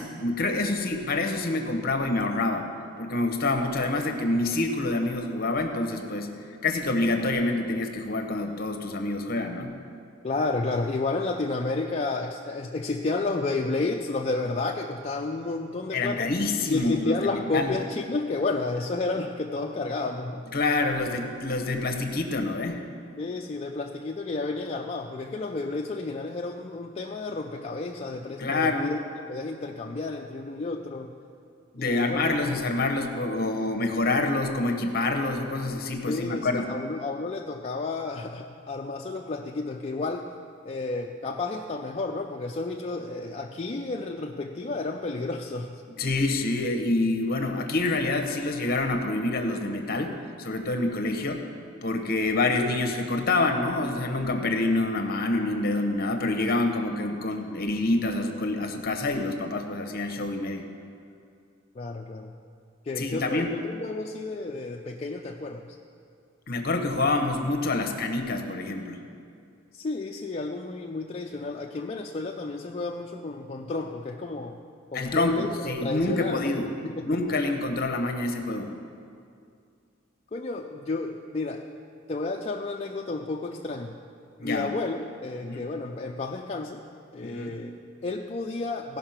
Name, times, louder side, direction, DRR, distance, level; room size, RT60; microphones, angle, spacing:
voice 1, 0.0-2.7 3.0-6.4 6.6-9.8 15.9-17.7 20.5-22.9 28.4-28.9 31.7-36.7 46.0-51.5 51.8-60.6 63.0-63.5 66.5-69.0 74.9-76.7 77.0-78.7 84.4-84.7 85.4-85.6 87.2-87.5, left 2 dB, 50° left, 5 dB, 1.0 m, -27 dB
voice 2, 10.2-16.3 16.7-20.4 23.2-29.0 29.3-31.1 31.8-32.3 36.1-40.3 40.6-45.8 61.8-62.4 62.8-65.7 69.7-74.6 74.9-76.6 76.8-77.2 80.3-81.6 82.1-84.0 84.4-86.9 87.1-89.0, left 3 dB, 30° left, 1 dB, 0.4 m, -31 dB
16.0 x 5.6 x 5.8 m, 2.3 s
head